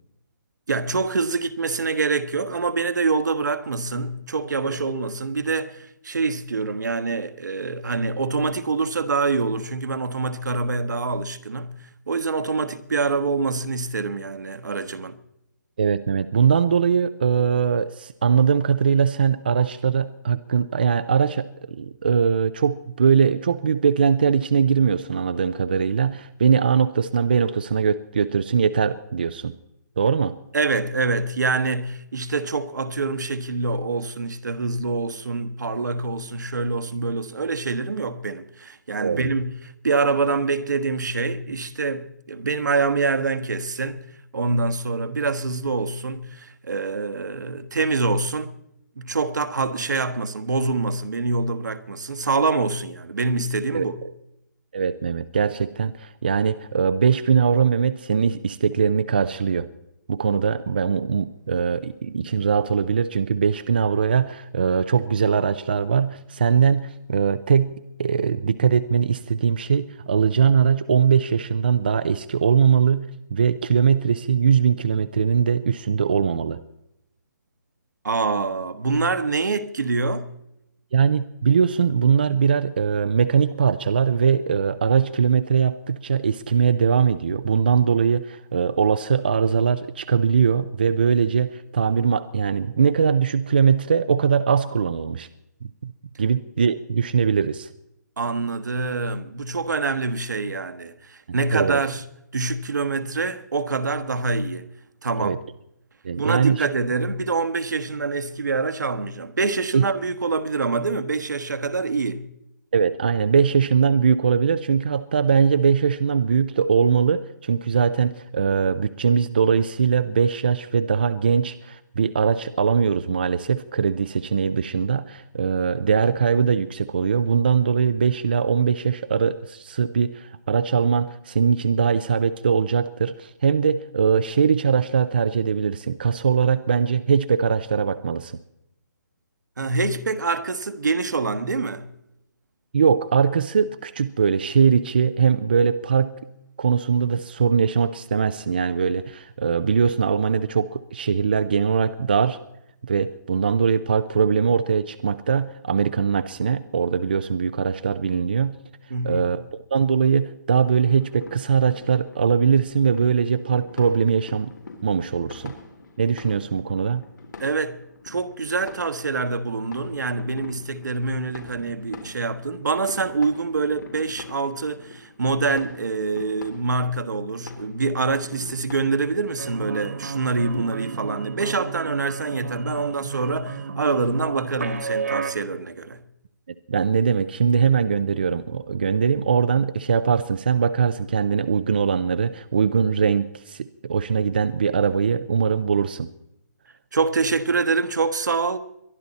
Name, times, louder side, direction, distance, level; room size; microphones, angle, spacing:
voice 1, 0.7-11.8 12.1-15.2 30.5-44.0 44.3-48.5 49.0-54.0 78.0-80.3 98.2-102.0 102.3-104.7 105.0-105.4 106.2-112.3 139.6-141.9 158.9-159.3 167.4-186.0 196.9-198.6, right 4 dB, 70° right, 1.3 m, -25 dB
voice 2, 15.8-29.5 30.0-30.4 39.0-39.3 53.7-53.9 54.7-59.7 60.1-67.7 68.0-76.6 80.9-95.3 95.8-95.9 96.2-97.7 101.3-101.8 105.2-105.4 106.0-106.6 109.7-109.8 112.7-138.4 142.7-146.1 146.6-152.4 152.8-158.6 159.0-159.4 159.7-164.5 164.8-165.5 166.0-167.0 186.7-196.1, right 6 dB, 30° right, 0.4 m, -21 dB
sound 1, 160.6-179.4, left 3 dB, 70° left, 4.0 m, -43 dB
sound 2, 179.4-185.3, right 5 dB, 50° right, 1.5 m, -32 dB
22.5 x 11.0 x 4.1 m
hypercardioid pair, 175°, 10 cm